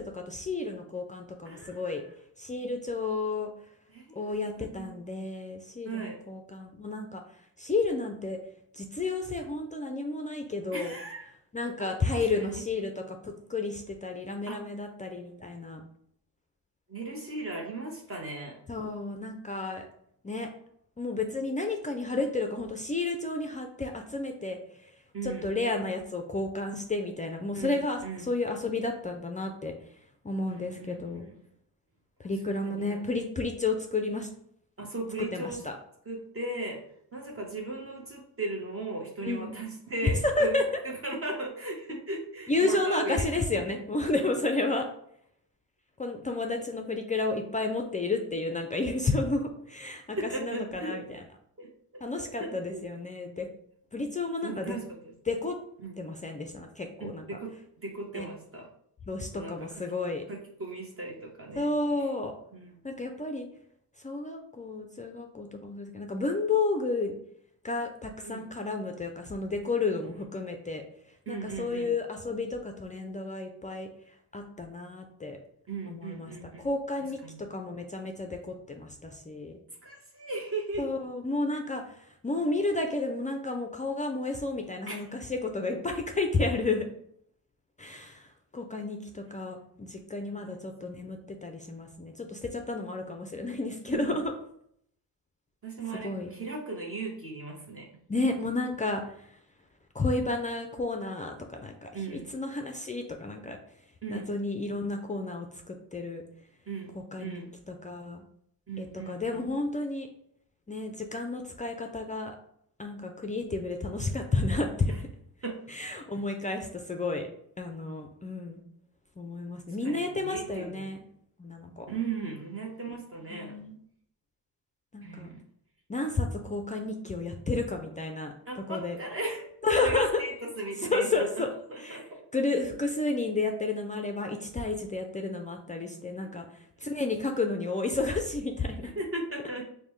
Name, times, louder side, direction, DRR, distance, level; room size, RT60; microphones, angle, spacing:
voice 1, 0.0-2.0 2.4-3.5 4.2-7.2 7.6-8.4 8.7-10.9 11.5-15.8 18.7-19.9 20.2-20.5 21.0-24.9 25.2-29.7 30.2-31.3 32.2-34.3 35.3-35.7 39.2-39.5 40.0-40.1 40.4-40.6 42.5-44.9 46.0-51.2 52.0-53.5 53.9-54.8 55.3-55.6 56.0-57.2 58.1-58.2 59.1-60.2 61.6-62.3 62.8-63.5 64.0-67.1 67.6-70.8 71.3-73.9 74.3-75.4 75.8-76.3 76.6-79.5 80.8-82.0 82.2-86.9 87.8-88.3 88.5-94.3 96.0-96.3 98.1-99.4 99.9-103.6 104.1-106.2 106.9-107.4 107.7-108.2 108.8-110.1 110.7-112.4 112.8-115.1 115.7-117.3 117.6-118.6 119.2-121.0 121.4-121.9 123.3-123.8 124.9-125.3 125.9-129.0 129.6-130.2 130.9-131.5 131.8-132.0 132.3-138.9, left 3 dB, 20° left, 4 dB, 0.3 m, -31 dB
voice 2, 1.4-2.2 3.9-4.9 5.8-6.2 10.7-11.3 11.8-11.9 12.4-12.6 14.5-14.6 16.9-18.6 25.1-25.5 27.5-28.3 30.5-31.0 31.3-31.4 32.6-33.0 34.8-35.6 36.1-36.8 37.1-40.6 40.8-43.3 46.6-46.7 50.1-51.0 51.6-51.7 52.2-52.8 54.4-55.1 55.8-55.9 57.0-57.5 57.8-58.7 59.3-59.7 60.3-61.7 62.5-62.8 68.2-68.5 71.3-71.9 75.7-76.6 77.2-77.4 79.8-80.9 84.9-85.1 85.9-86.0 90.3-90.6 93.9-94.2 95.6-97.9 101.9-102.3 104.0-104.3 106.7-106.9 107.2-107.5 108.7-109.4 114.9-115.0 115.4-115.6 119.8-120.9 121.9-123.6 125.0-125.4 128.5-129.5 129.8-131.2 131.7-132.1 138.8-139.6, right 3 dB, 30° right, 0 dB, 0.9 m, -37 dB
5.2 x 2.2 x 3.0 m, 0.70 s
cardioid pair, 100°, 41 cm